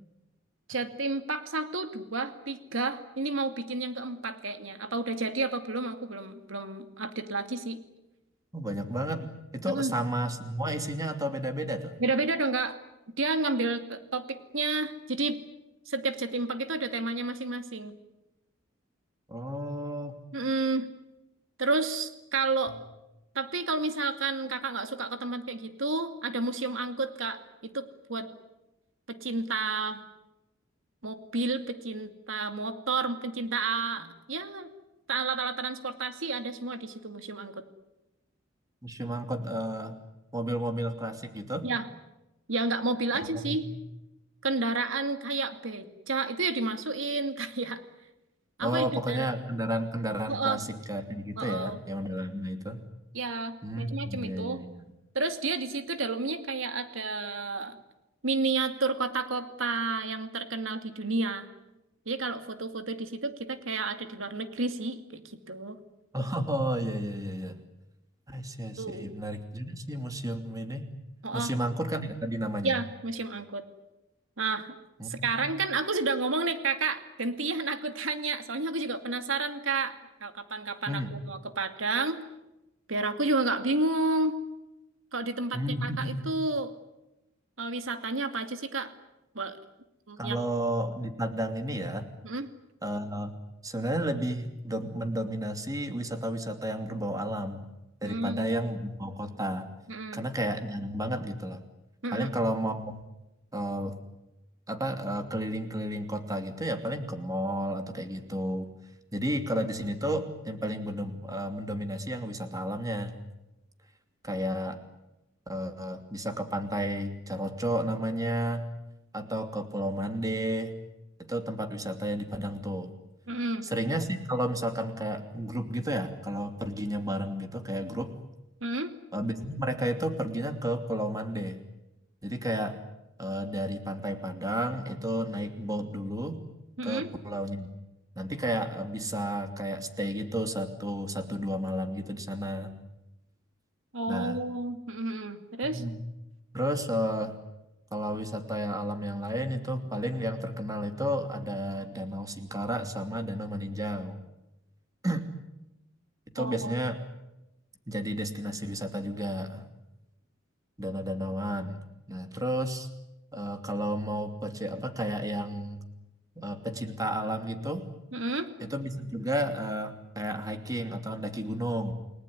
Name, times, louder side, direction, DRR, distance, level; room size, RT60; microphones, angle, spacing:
voice 1, 0.7-7.8 9.7-9.9 12.0-12.8 13.2-15.4 15.9-17.9 20.3-20.9 21.6-22.8 23.3-28.3 29.1-30.0 31.0-34.7 35.1-37.5 41.6-41.9 42.5-43.7 44.4-47.8 48.6-49.3 50.3-50.6 51.4-51.8 53.1-54.6 55.1-57.8 58.2-61.5 62.1-65.8 68.8-69.1 71.2-71.5 72.6-73.7 74.4-74.8 75.0-79.9 80.2-82.2 82.9-84.4 85.1-86.7 87.6-88.9 89.3-89.6 90.1-90.4 92.2-92.5 98.0-98.6 99.9-100.2 102.0-102.3 123.3-123.7 128.6-128.9 136.8-137.1 143.9-145.8 156.4-156.7 168.1-168.5, right 3 dB, 85° right, 8 dB, 2.4 m, -31 dB
voice 2, 8.5-11.9 19.3-20.2 38.8-40.0 40.3-41.7 43.1-43.8 48.6-52.8 53.6-54.8 66.1-67.6 68.3-70.9 71.3-72.7 75.0-75.4 80.9-81.1 85.5-86.2 90.2-92.1 92.8-93.4 93.6-97.7 98.0-99.7 100.1-101.6 102.1-103.0 103.5-104.0 104.7-108.8 109.1-113.2 114.2-114.8 115.5-118.7 119.1-120.7 121.3-122.9 123.6-128.2 129.1-131.6 132.2-132.8 133.2-136.4 136.8-137.7 138.2-142.8 144.1-144.4 145.6-146.0 146.5-147.4 147.9-154.2 155.0-155.3 156.3-157.0 157.9-159.7 160.8-161.8 162.1-162.9 163.3-165.8 166.4-167.9 168.6-171.9, equal, 20° right, 7 dB, 2.8 m, -32 dB
29.5 x 19.5 x 9.7 m, 0.96 s
head